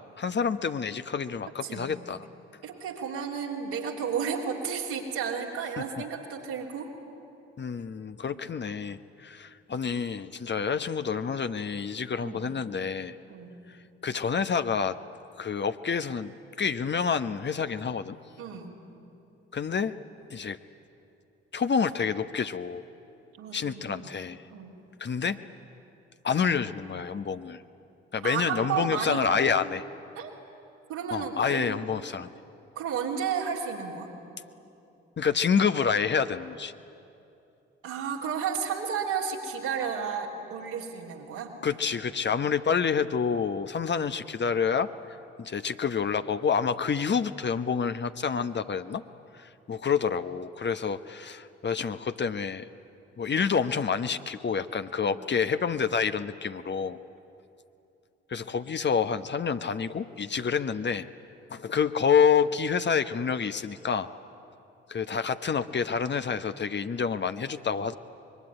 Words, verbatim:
한 사람 때문에 이직하긴 좀 아깝긴 그치. 하겠다. 이렇게 보면은 내가 더 오래 버틸 수 있지 않을까? 이런 생각도 들고. 음, 그렇겠네. 아니, 진짜 여자친구도 얼마 전에 이직을 한번 했는데, 음. 그 전 회사가 그 업계에서는 꽤 유명한 회사긴 하거든? 음. 근데 이제 초봉을 되게 높게 줘. 아, 진짜. 신입들한테. 음. 근데 안 올려주는 거야, 연봉을. 그러니까 아, 매년 한 번 연봉 협상을 많이 아예 안 해. 어, 그러면은 아예 그, 연봉 협상을 안 해. 그럼 언제 할 수 있는 거야? 그러니까 진급을 아예 해야 되는 거지. 아, 그럼 한 삼, 사 년씩 기다려야 올릴 수 있는 거야? 그치, 그치. 아무리 빨리 해도 삼, 사 년씩 기다려야 이제 직급이 올라가고 아마 그 이후부터 연봉을 협상한다고 했나? 뭐 그러더라고. 그래서 여자친구가 그것 때문에 뭐 일도 엄청 많이 시키고 약간 그 업계 해병대다 이런 느낌으로 그래서 거기서 한 삼 년 다니고 이직을 했는데 그 거기 회사의 경력이 있으니까 그 다 같은 업계 다른 회사에서 되게 인정을 많이 해줬다고 하,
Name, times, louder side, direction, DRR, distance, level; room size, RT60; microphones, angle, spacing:
voice 1, 0.0-2.3 7.6-13.2 13.7-15.0 15.4-18.2 19.5-19.9 20.3-20.6 21.5-22.8 23.5-24.4 25.0-25.4 26.2-27.6 28.1-29.8 31.1-32.3 35.2-36.7 41.6-44.9 45.4-49.0 49.3-52.7 53.2-57.0 58.3-61.1 61.5-64.1 64.9-68.0, left 6 dB, 35° left, 10 dB, 1.0 m, -28 dB
voice 2, 1.6-1.9 2.6-6.9 8.3-8.4 12.2-12.5 13.3-13.6 18.4-18.7 23.4-24.1 24.5-24.8 28.2-29.5 30.2-30.3 30.9-31.8 32.8-34.1 37.8-41.5 55.0-55.2, right 6 dB, 75° right, -2 dB, 3.4 m, -33 dB
25.0 x 22.0 x 9.9 m, 2.8 s
hypercardioid pair, 45°, 30 cm